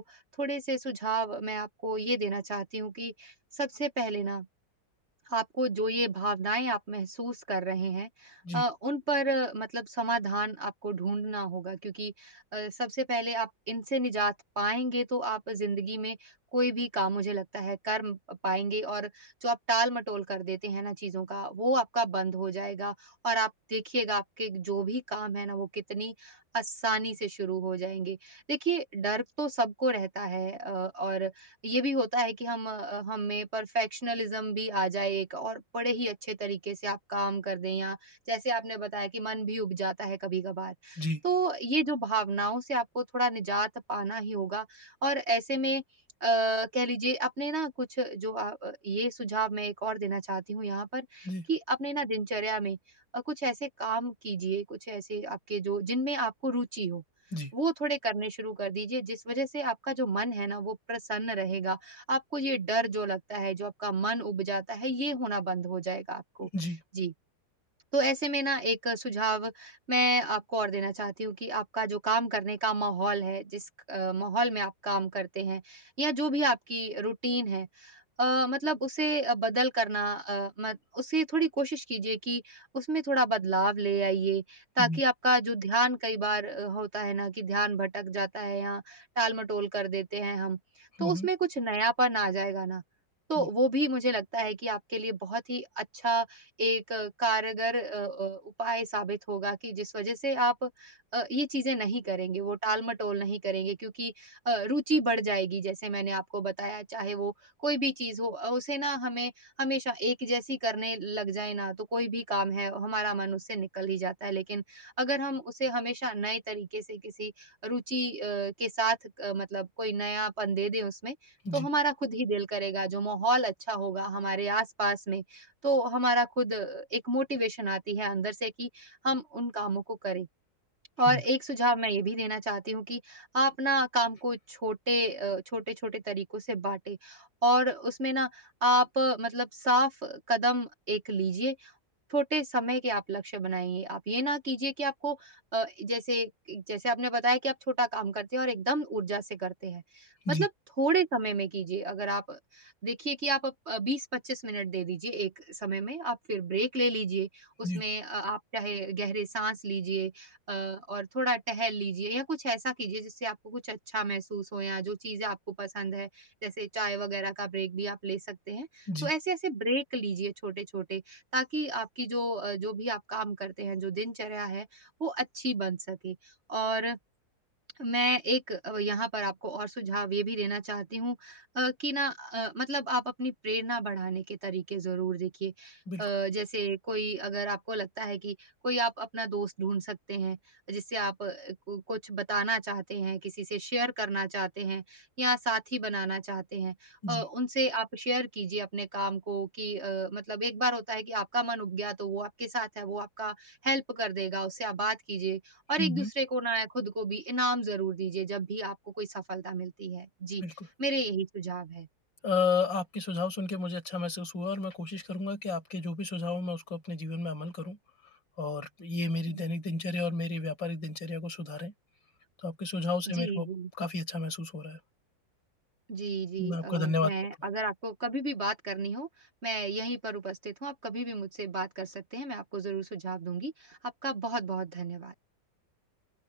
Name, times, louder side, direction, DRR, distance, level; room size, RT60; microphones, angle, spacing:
voice 1, 0.0-4.5 5.3-45.8 46.2-52.8 53.1-57.0 57.5-66.5 66.9-67.1 67.9-73.6 73.9-90.6 91.0-92.8 93.3-107.3 107.6-130.3 131.0-141.7 142.1-150.5 150.8-177.0 177.8-190.4 190.7-210.4 210.8-211.9 219.3-219.4 223.1-223.7 225.9-229.1 229.4-235.1, right 2 dB, 40° right, 1.7 m, -31 dB
voice 2, 205.8-206.1 210.4-210.7 212.2-217.8 218.4-221.7 222.4-223.5 223.8-224.8 226.4-227.1, left 3 dB, 80° left, 6.6 m, -32 dB
open air
omnidirectional pair, 2.0 m